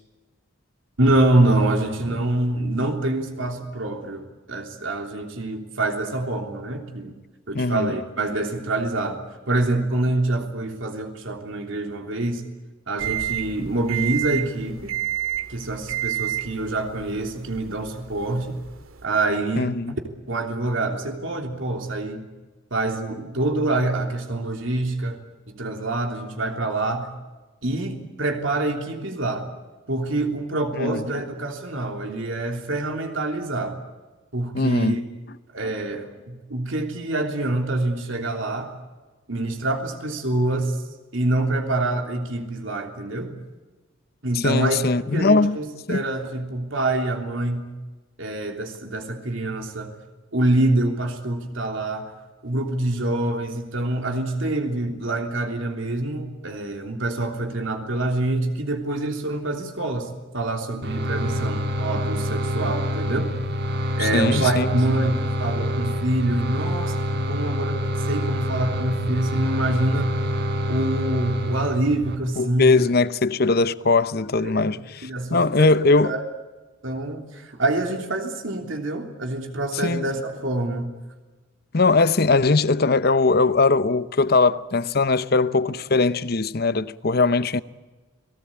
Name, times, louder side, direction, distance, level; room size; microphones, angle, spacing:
voice 1, 1.0-7.2 7.5-12.4 12.9-15.0 15.5-18.6 19.0-19.8 20.3-22.3 22.7-25.2 25.5-27.1 27.6-29.4 29.9-33.8 34.3-35.0 35.5-38.7 39.3-40.8 41.1-43.3 44.2-44.8 45.1-47.7 48.2-49.9 50.3-52.1 52.4-63.3 64.0-70.1 70.7-72.7 74.4-74.7 75.0-76.2 76.8-80.9, right 2 dB, 70° right, 3.3 m, -26 dB
voice 2, 7.5-7.9 19.6-20.0 30.8-31.0 34.5-34.9 44.3-45.6 45.9-46.0 64.0-64.7 72.4-76.1 79.8-80.1 81.7-87.6, left 3 dB, 50° left, 0.8 m, -20 dB
sound 1, 13.0-19.1, right 12 dB, 85° right, 2.4 m, -30 dB
sound 2, 60.8-72.2, left 1 dB, 55° right, 3.8 m, -26 dB
30.0 x 19.0 x 8.6 m
head